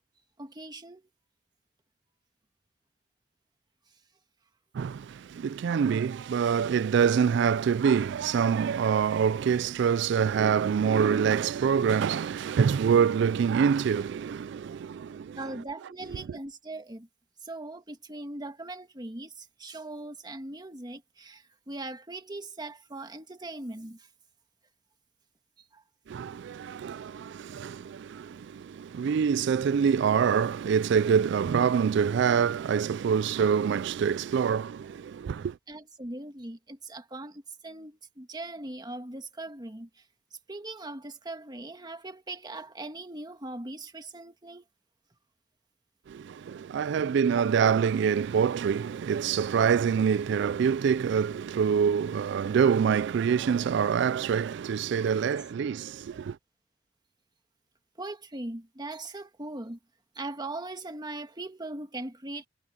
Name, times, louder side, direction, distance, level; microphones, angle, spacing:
voice 1, 0.4-1.0 15.4-17.1 17.4-24.1 25.7-25.8 26.2-26.3 35.7-40.0 40.5-44.6 47.3-47.4 58.0-59.8 60.1-62.5, right 2 dB, 20° right, 1.7 m, -40 dB
voice 2, 4.7-15.4 26.1-35.6 46.1-56.4, right 7 dB, 65° right, 0.3 m, -25 dB
head